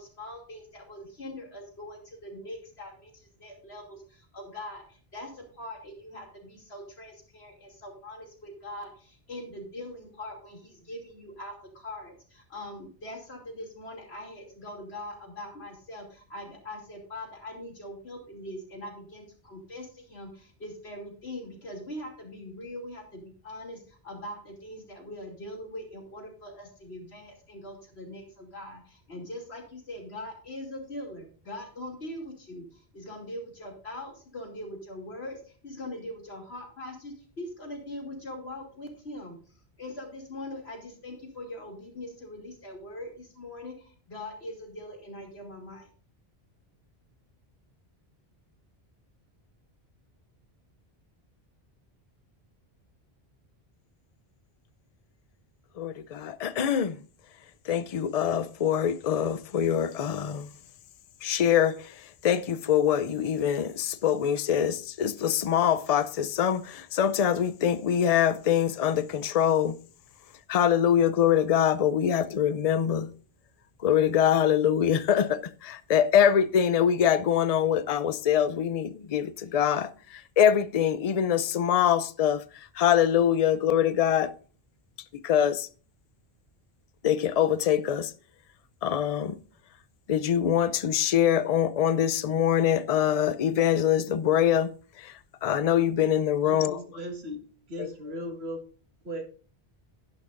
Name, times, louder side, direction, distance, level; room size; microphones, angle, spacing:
voice 1, 0.0-39.4 39.8-45.9, left 1 dB, 90° left, 3.0 m, -42 dB
voice 2, 55.8-57.0 57.7-60.5 61.2-61.9 62.2-69.8 70.5-73.1 73.8-82.4 82.8-84.3 85.1-85.7 87.0-88.1 88.8-89.4 90.1-94.7 95.0-95.1 95.4-96.8 97.8-97.9, left 9 dB, 45° left, 0.5 m, -24 dB
voice 3, 96.4-97.4 97.7-98.6 99.0-99.2, equal, 80° right, 2.0 m, -37 dB
12.0 x 11.0 x 2.5 m
omnidirectional pair, 1.1 m